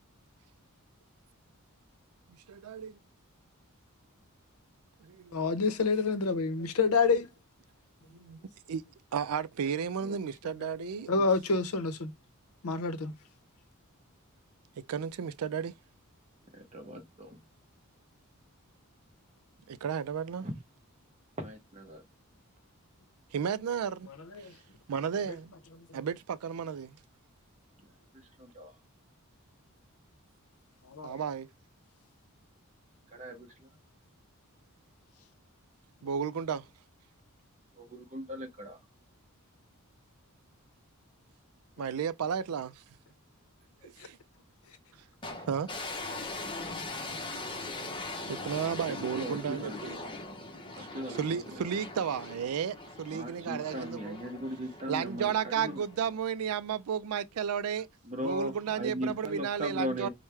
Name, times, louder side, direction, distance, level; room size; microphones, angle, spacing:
voice 1, 2.3-3.0 5.0-5.5 7.0-7.2 8.2-8.4 8.7-8.8 9.1-11.2 14.9-15.7 19.7-20.5 23.3-24.1 24.4-24.5 24.9-25.5 25.9-27.0 31.0-31.5 36.0-36.7 41.8-42.8 43.8-44.2 45.5-45.7 48.3-50.0 50.8-50.9 51.2-54.2 54.9-57.9 58.2-60.1, right 7 dB, 80° right, 0.4 m, -33 dB
voice 2, 5.3-7.3 10.6-10.7 11.1-12.1 12.6-13.1 24.4-24.5 25.9-26.0 30.8-31.2 36.0-36.3 41.8-41.9, left 4 dB, 80° left, 0.7 m, -28 dB
voice 3, 16.5-17.4 20.4-20.5 21.4-22.0 28.1-28.7 33.1-33.7 37.8-38.8 49.0-50.2 50.7-51.6 53.1-55.8 58.0-60.1, equal, 30° right, 0.9 m, -38 dB
sound 1, 45.2-56.4, left 2 dB, 20° left, 0.7 m, -41 dB
4.7 x 2.2 x 3.2 m
head